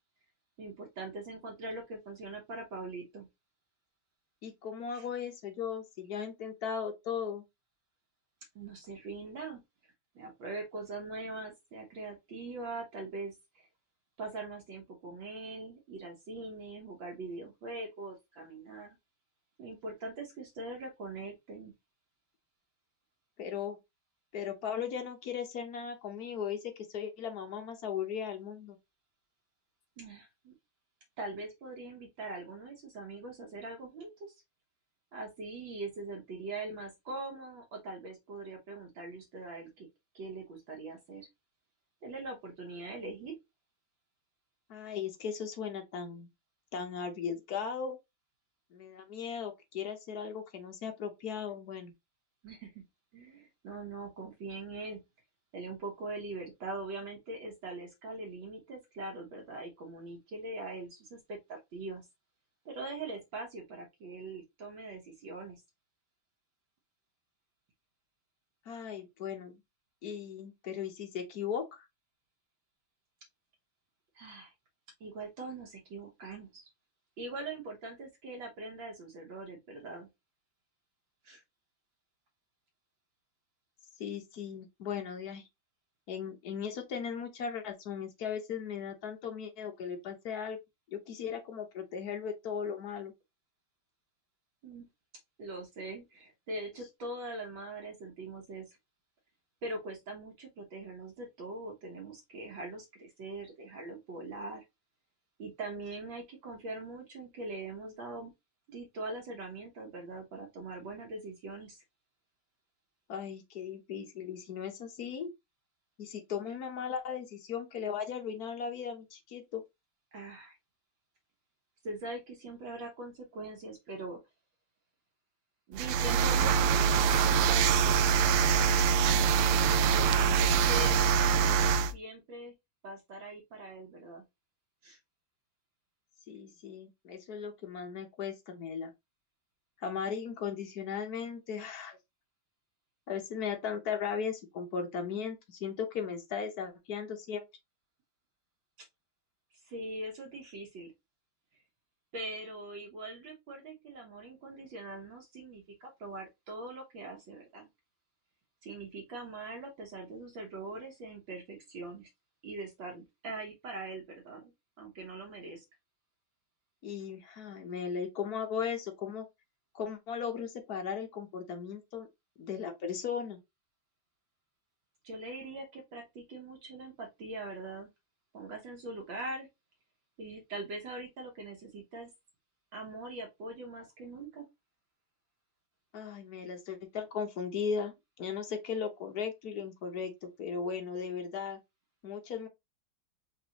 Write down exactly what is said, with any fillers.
Lo importante es encontrar lo que funciona para Pablito. ¿Y cómo hago eso yo, si ya he intentado todo? No se rinda, pruebe cosas nuevas, sea creativa, tal vez pasar más tiempo con él, ir al cine, jugar videojuegos, caminar. Lo importante es que ustedes reconecten. Pero, pero Pablo ya no quiere hacer nada conmigo, dice que soy la mamá más aburrida del mundo. Tal vez podría invitar a alguno de sus amigos a hacer algo juntos. Así se sentiría él más cómodo, o tal vez podría preguntarle usted a él qué, qué le gustaría hacer. Denle la oportunidad de elegir. Ay, es que eso suena tan, tan arriesgado. Me da miedo que quiera hacer algo que no sea apropiado. Bueno. No, no, confía en él. Dele un poco de libertad. Obviamente establezcale límites claros, ¿verdad? Y comuníquele a él sus expectativas. Pero déjele espacio para que él tome decisiones. Ay, bueno. Y, pero ¿y si se equivoca? Ay, igual todos nos equivocamos. Igual lo importante es que él aprenda de sus errores, ¿verdad? Sí, sí, bueno, de ahí. En, en eso tenés mucha razón, es que a veces me da tanto miedo que le pase algo. Yo quisiera como protegerlo de todo lo malo. Lo sé, de hecho todas las madres sentimos eso. Pero cuesta mucho protegernos de todo, tenemos que dejarlos crecer, dejarlos volar. Y también hay que confiar mucho en que le hemos dado todas las herramientas, ¿verdad? Para tomar buenas decisiones. Ay, qué difícil. ¿Y si no es así? ¿Y si toma una mala decisión que le vaya a arruinar la vida a mi chiquito? Ay, usted sabe que siempre habrá consecuencias, pero... dicen... siempre va a estar ahí para él, ¿verdad? Sí, sí, eso es lo que más me cuesta, Mela. Amar incondicionalmente. A veces me da tanta rabia su comportamiento. Siento que me está desafiando siempre. Sí, eso es difícil. Pero igual recuerde que el amor incondicional no significa aprobar todo lo que hace, ¿verdad? Significa amarlo a pesar de sus errores e imperfecciones. Y de estar ahí para él, ¿verdad? Aunque no lo merezca. Y, ay, Mela, ¿y cómo hago eso? ¿Cómo, cómo logro separar el comportamiento de la persona? Yo le diría que practique mucho la empatía, ¿verdad? Póngase en su lugar. Eh, tal vez ahorita lo que necesita es amor y apoyo más que nunca. Ay, Mela, estoy tan confundida. Ya no sé qué es lo correcto y lo incorrecto, pero bueno, de verdad, muchas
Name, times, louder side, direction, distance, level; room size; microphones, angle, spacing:
voice 1, 0.6-3.3 4.9-5.1 8.6-9.6 10.2-13.7 14.2-19.0 19.6-21.7 30.0-30.5 31.2-34.3 35.1-39.9 40.2-41.3 42.0-43.4 52.4-52.8 53.1-55.0 55.5-62.0 62.7-65.6 74.2-74.5 75.0-76.6 77.2-80.1 81.2-81.4 94.6-94.9 95.4-98.8 99.6-104.6 105.4-108.3 108.7-111.8 120.1-120.6 121.8-124.2 125.7-128.9 129.6-131.0 131.4-132.5 132.8-134.2 134.8-135.0 148.8-148.9 149.6-150.9 152.1-157.7 158.6-162.1 162.4-164.5 164.8-165.6 175.0-177.9 178.3-179.5 180.2-182.1 182.7-184.5, right 2 dB, 65° right, 1.9 m, -42 dB
voice 2, 4.4-7.4 23.4-23.8 24.3-26.6 26.9-28.8 44.7-46.3 46.7-48.0 48.7-51.9 68.7-69.6 70.0-71.9 84.0-85.4 86.1-90.6 90.9-93.1 113.1-115.3 116.0-119.6 136.3-138.9 139.8-142.0 143.1-147.4 166.8-169.2 169.7-172.1 172.4-173.4 185.9-191.6 192.0-192.5, left 7 dB, 55° left, 1.3 m, -37 dB
sound 1, 125.8-131.9, right 6 dB, 85° right, 1.4 m, -24 dB
5.1 x 3.3 x 2.9 m
omnidirectional pair, 2.3 m